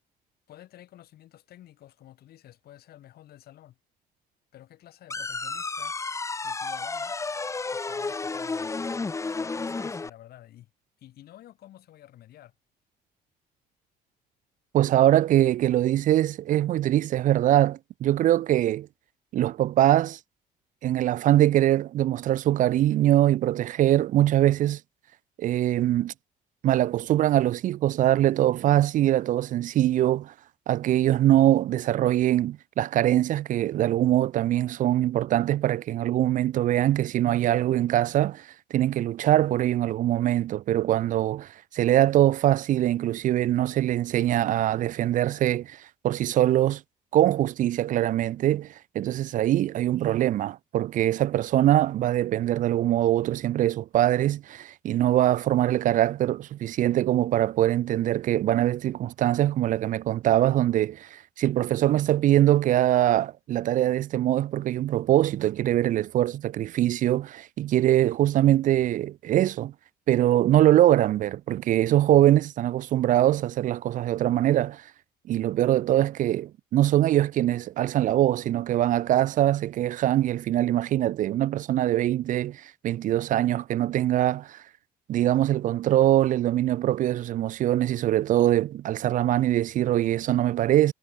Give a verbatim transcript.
Puede tener conocimientos técnicos, como tú dices, puede ser el mejor del salón, pero ¿qué clase de profesionista, de ciudadano, la verdad? Y, y, y no veo cómo se vaya a remediar. Pues ahora que, que lo dices, es muy triste, es verdad. Yo creo que los papás, en el afán de querer demostrar su cariño y proteger, muchas veces em, malacostumbran a los hijos a darle todo fácil, a todo sencillo, a que ellos no desarrollen las carencias que de algún modo también son importantes para que en algún momento vean que si no hay algo en casa, tienen que luchar por ello en algún momento. Pero cuando se le da todo fácil e inclusive no se le enseña a defenderse por sí solos con justicia claramente, entonces ahí hay un problema, porque esa persona va a depender de algún modo u otro siempre de sus padres y no va a formar el carácter suficiente como para poder entender que van a haber circunstancias como la que me contabas, donde si el profesor me está pidiendo que haga la tarea de este modo es porque hay un propósito, quiere ver el esfuerzo, el sacrificio y quiere justamente eso, pero no lo logran ver porque esos jóvenes están acostumbrados a hacer las cosas de otra manera. Y lo peor de todo es que no son ellos quienes alzan la voz, sino que van a casa, se quejan y al final, imagínate, una persona de veinte veintidós años que no tenga, digamos, el control, el dominio propio de sus emociones y sobre todo de alzar la mano y decir, oye, eso no me parece.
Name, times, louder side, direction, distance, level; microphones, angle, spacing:
voice 1, 0.5-3.8 4.5-6.0 6.4-7.2 7.7-8.9 9.2-10.7 11.0-12.5, left 13 dB, 65° left, 3.6 m, -51 dB
sound 1, 5.1-10.1, left 3 dB, 15° left, 0.9 m, -32 dB
voice 2, 14.7-18.9 19.3-20.2 20.8-24.8 25.4-26.1 26.6-30.3 30.7-46.8 47.1-69.7 70.1-74.9 75.3-84.6 85.1-90.9, right 13 dB, 50° right, 0.4 m, -23 dB
cardioid pair, 110°, 17 cm